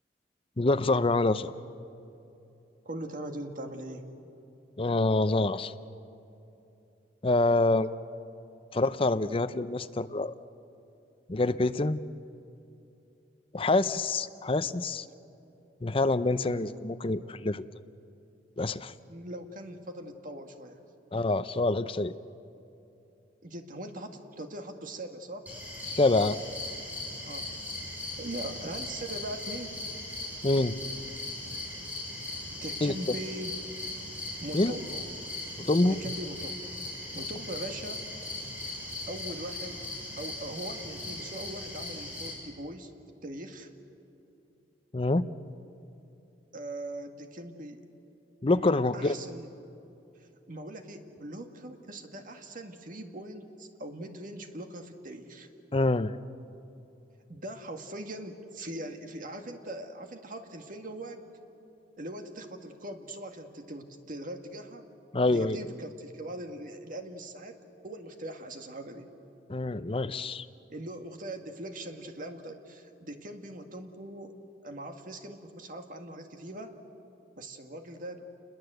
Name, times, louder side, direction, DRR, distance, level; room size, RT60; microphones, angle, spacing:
voice 1, 0.6-1.5 4.8-5.7 7.2-7.9 8.7-10.3 11.3-12.0 13.5-15.1 15.8-17.7 18.6-18.9 21.1-22.1 26.0-26.4 30.4-30.7 32.8-32.9 34.5-34.7 35.6-36.0 44.9-45.2 48.4-49.1 55.7-56.1 65.1-65.6 69.5-70.4, left 2 dB, 30° left, 12 dB, 0.6 m, -26 dB
voice 2, 2.9-4.1 19.1-20.8 23.4-25.5 27.2-27.5 28.2-29.8 32.5-33.6 34.4-35.1 35.8-36.6 37.1-38.1 39.1-39.8 40.2-42.9 43.2-43.7 46.5-47.8 48.6-49.5 50.2-55.5 57.3-61.2 62.0-64.9 65.3-69.1 70.7-74.4 74.6-76.7 77.4-78.2, right 1 dB, 50° right, 5 dB, 1.8 m, -41 dB
sound 1, 25.5-42.3, left 2 dB, 10° right, 6.4 m, -39 dB
28.0 x 21.5 x 8.0 m, 2.9 s
head